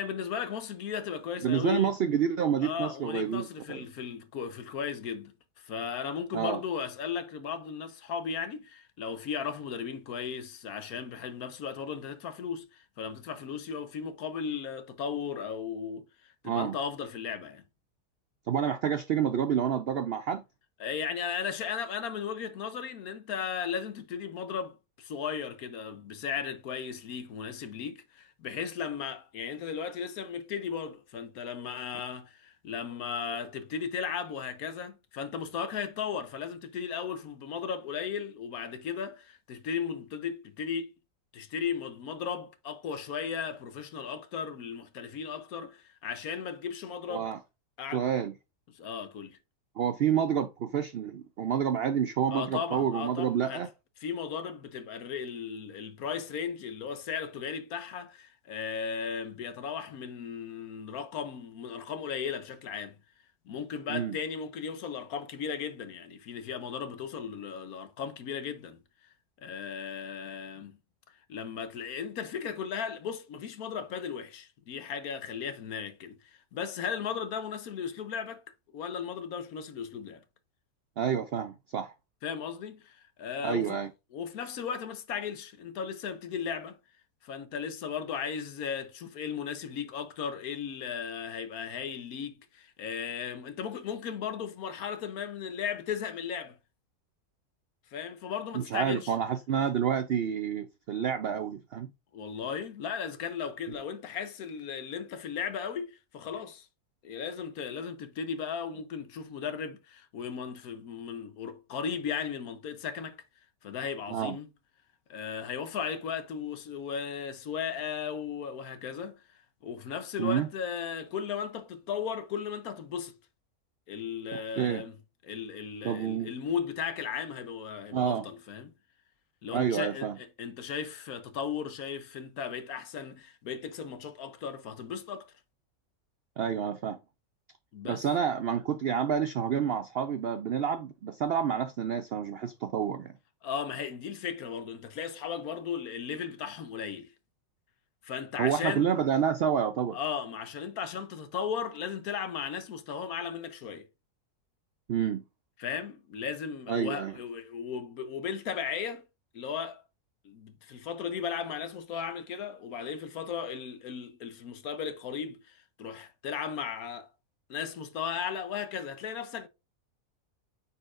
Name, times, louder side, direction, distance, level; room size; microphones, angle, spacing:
voice 1, 0.0-1.9 2.6-17.6 20.8-40.9 41.3-47.3 47.8-48.0 48.7-49.4 52.3-53.7 54.0-63.0 63.5-68.8 69.4-70.8 71.3-78.4 78.7-80.2 82.2-83.8 84.1-86.8 87.2-96.6 97.9-99.1 102.1-106.7 107.0-113.2 113.6-114.5 115.1-119.2 119.6-123.2 123.9-125.0 125.2-128.7 129.4-135.3 137.7-138.1 143.4-147.1 148.0-148.9 149.9-153.9 155.6-159.0 159.3-159.8 160.2-167.1 167.5-169.5, left 7 dB, 75° left, 1.2 m, -36 dB
voice 2, 1.4-3.8 6.3-6.6 16.4-16.8 18.5-20.4 47.1-47.4 47.9-48.3 49.8-53.7 63.9-64.2 81.0-81.9 83.4-83.9 98.5-101.9 114.1-114.4 120.2-120.5 124.3-124.8 125.8-126.3 127.9-128.3 129.5-130.2 136.4-137.0 137.8-143.1 148.4-150.0 154.9-155.2 156.7-157.1, right 8 dB, 80° right, 0.5 m, -29 dB
9.0 x 4.2 x 2.5 m
omnidirectional pair, 1.6 m